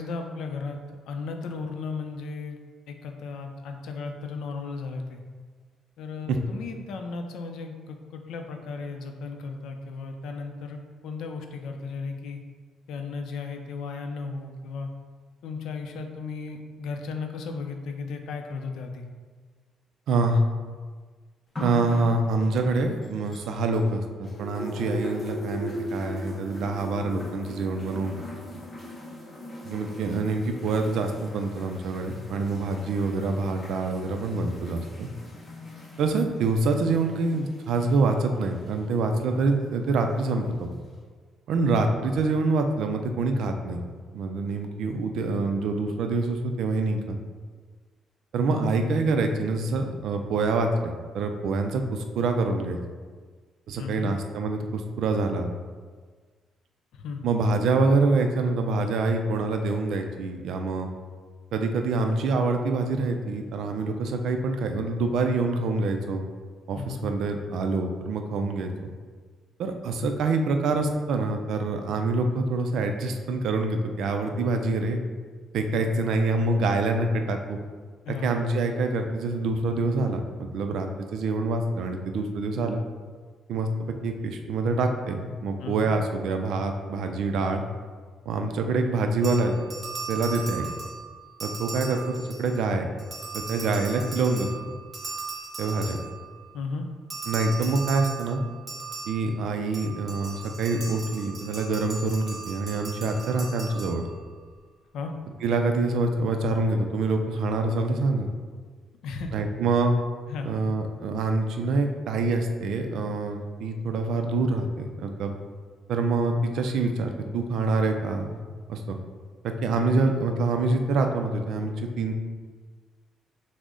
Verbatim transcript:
आता आपल्या घरात अन्न तर उरणं म्हणजे एक आता आ- आजच्या काळात तर नॉर्मल झालं ते. तर अ, हं. तुम्ही त्या अन्नाचं म्हणजे क कुठल्या प्रकारे जतन करता किंवा त्यानंतर कोणत्या गोष्टी करता जेणे की ते अन्न जे आहे ते वाया न हो किंवा तुमच्या आयुष्यात तुम्ही घरच्यांना कसं बघितलं की ते काय करत होते आधी? हां. अ, आमच्याकडे म सहा लोकं असतात. पण आमची आईला काय माहिती काय आहे, तर दहा बारा लोकांचं जेवण बनवून टाकते. कमीत कमी आणि नेमकी पोळ्या तर जास्तच बनतात आमच्याकडे आणि मग भाजी वगैरे, भात, डाळ वगैरे पण बनतो जास्त. तसं दिवसाचं जेवण काही खासगं वाचत नाही. कारण ते वाचलं तरी ते रात्री संपतं. पण रात्रीचं जेवण वाचलं, मग ते कोणी खात नाही. मग नेमकी उद्या अ, जो दुसरा दिवस असतो तेव्हाही नाही खात. तर मग आई काय करायची ना, जसं अ, पोळ्या वाचल्या, तर पोळ्यांचा कुस्कुरा करून घ्यायची. जसं हं, काही हं. नाश्त्यामध्ये तो कुस्कुरा झाला. हं. मग भाज्या वगैरे राहायच्या ना, तर भाज्या आई कोणाला देऊन द्यायची. या मग कधी-कधी आमची आवडती भाजी राहायची, तर आम्ही लोकं सकाळी पण खाय म्हणजे दुपारी येऊन खाऊन घ्यायचो. ऑफिसमधनं आलो, तर मग खाऊन घ्यायचो. तर असं काही प्रकार असतं ना, तर आम्ही लोकं थोडंसं ॲडजस्ट पण करून घेतो, की आवडती भाजी आहे रे, फेकायचं नाही, मग गायला नका टाकू. का की हां. आमची आई काय करते, जसं दुसरा दिवस आला, मतलब रात्रीचं जेवण वाचलं आणि ते दुसरा दिवस आला, की मस्तपैकी एक पिशवीमध्ये टाकते. मग हं, हं. पोळ्या असू द्या, भात, भाजी, डाळ. मग आमच्याकडे एक भाजीवाला आहे, त्याला देते आई. तर तो काय करतो, त्याच्याकडे गाय आहे. तर त्या गायीला खिलवून देतो, त्या भाज्या. हं, हं. नाहीतर मग काय असतं ना, की आई अ, सकाळी उठली, तर त्याला गरम करून घेते आणि आमची आत्या राहते आमच्याजवळ. हां. तर तिला कधी असं वच विचारून घेतो, "तुम्ही लोकं खाणार असाल तर सांगा." नाहीतर मग अ, हां. आमची ना एक ताई असते अ, ती थोडाफार दूर राहते मतलब तर मग तिच्याशी विचारते, "तू खाणार आहे का?" असं. का की आम्ही जर मतलब आम्ही जिथे राहतो ना, तिथे आमची तीन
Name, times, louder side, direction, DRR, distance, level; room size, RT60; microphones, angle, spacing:
voice 1, 0.0-2.6 2.9-5.2 6.0-12.4 12.9-14.9 15.4-19.1 53.8-54.1 57.0-57.2 66.8-67.0 78.1-78.4 85.6-85.9 96.5-96.9 104.9-105.2 109.0-109.4 110.3-110.6, left 4 dB, 70° left, 4 dB, 0.5 m, -35 dB
voice 2, 20.1-20.4 21.6-28.1 29.6-35.1 36.0-40.7 41.5-43.8 44.1-47.2 48.3-52.8 53.7-55.5 57.2-60.9 61.5-66.2 66.7-68.9 69.6-75.0 75.5-77.6 78.1-82.8 83.5-83.7 84.0-87.6 88.3-89.5 90.1-90.7 91.4-92.9 93.3-94.5 95.6-96.0 97.3-98.4 99.1-104.0 105.4-108.3 109.3-109.9 110.4-115.3 115.9-118.4 118.7-119.0 119.4-122.1, right 3 dB, 65° right, 5 dB, 0.4 m, -26 dB
sound 1, 21.6-23.9 24.2-39.0 39.9-40.0, left 1 dB, 20° left, 0.6 m, -39 dB
sound 2, 89.2-92.7 93.0-96.4 97.1-104.4, right 4 dB, 25° right, 0.7 m, -38 dB
6.1 x 2.1 x 3.7 m, 1.5 s
cardioid pair, 175°, 0 cm